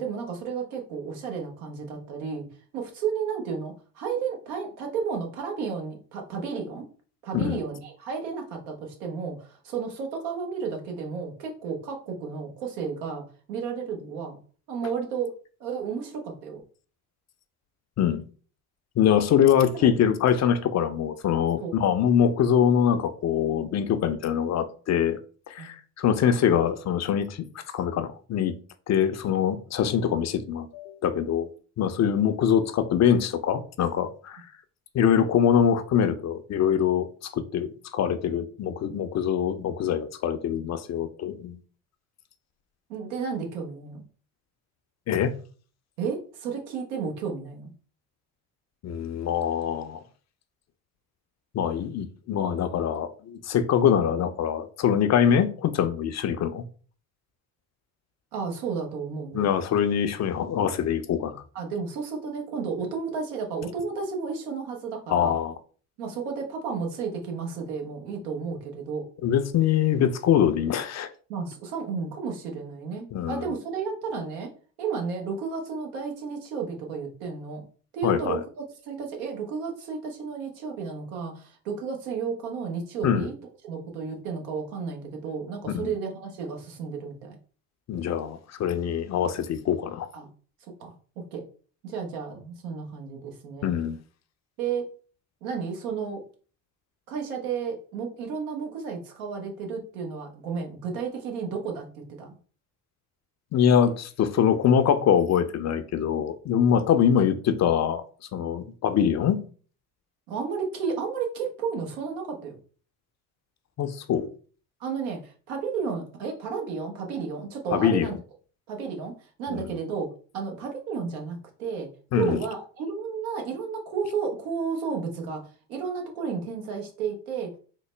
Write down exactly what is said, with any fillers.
でもなんかそれが結構おしゃれな感じだったり、もう普通になんていうの、入れ、た建物、パラビオンに、パ、パビリオンパビリオンに入れなかったとしても、その外側を見るだけでも結構各国の個性が見られるのは、あ、もう割と、え、面白かったよ。うん。な、それは聞いてる会社の人からも、その、そまあ、も木造のなんかこう、勉強会みたいなのがあって、その先生がその初日、二日目かな、に行って、その写真とか見せてもらったけど、まあそういう木造を使ったベンチとか、なんか、いろいろ小物も含めると、いろいろ作ってる、使われてる、木、木造、木材が使われてますよ、と。うん。で、なんで興味ないの？ええ、それ聞いても興味ないの？うん、まあ、まあ、いい、まあ、だから、せっかくなら、だから、そのにかいめこっちゃんも一緒に行くの？ああ、そうだと思だから、それに一緒に合わせていこうかな。あ、でもそうするとね、今度お友達、だからお友達も一緒のはずだから、あまあそこでパパもついてきますでもいいと思うけれど、あ、別に別行動でいいんだ。まあ、そ、そう、うん、かもしれないね。うあ、でもん。それやったらね、今ね、ろくがつの第一日曜日とか言ってんの。っていうはいと、はい。ろくがつついたち、え、ろくがつついたちの日曜日なのか、ろくがつようかの日曜う日、ん。どっちのことを言ってんのかわかんないんだけど、なんかうそれん。で話が進んでるみたい。じゃあ、それに合わせていこうかな。あ、そっか、OK。じゃあ、じゃあ、そんな感じですうね。ん。で、何その、会社でもいろんな木材使われてるっていうのは、ごめん、具体的にどこだって言ってた？いや、ちょっとその細かくは覚えてないけど、でもまあ多分今言ってた、そのパビリオンあんまり木、あんまり木っぽいのそんななかったよ。あ、そあのね、パビリオン、え、パラビオンパビリオンちょっう。パとあビれリオなんだン。けど、パビリオンなんだけうん。れど、あの、パビリオンじゃなくて、う要ん。はいろんな、いろんな構造、構造物がいろんなところに点在していて、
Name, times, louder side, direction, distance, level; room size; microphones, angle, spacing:
voice 1, 0.0-2.5 2.7-6.8 7.2-13.2 13.5-14.4 14.7-15.3 15.6-16.6 19.8-19.9 21.6-21.8 25.6-25.7 42.9-44.0 46.0-47.7 58.3-59.4 61.5-65.3 66.0-69.0 71.3-74.5 74.8-77.6 77.9-78.4 78.8-83.3 83.6-87.4 90.1-90.3 90.8-90.9 91.3-91.4 91.8-93.7 94.6-94.9 95.4-96.2 97.1-102.4 110.3-112.6 114.8-118.1 118.7-120.1 120.3-121.9 122.2-125.4 125.7-127.5, right 5 dB, 85° right, 1.1 m, -32 dB
voice 2, 19.0-25.2 25.5-27.5 27.7-28.5 28.9-31.5 31.8-34.4 34.9-41.6 45.1-45.4 48.8-50.0 51.5-56.6 59.3-61.4 65.1-65.5 69.2-71.1 73.1-73.4 78.0-78.4 83.0-83.3 85.7-85.9 87.9-90.1 93.6-94.0 103.5-108.0 108.3-109.4 113.8-114.3 117.7-118.1 119.5-119.6 122.1-122.4, left 8 dB, 40° left, 0.5 m, -24 dB
3.8 x 2.1 x 3.2 m
supercardioid pair, 70°, 43 cm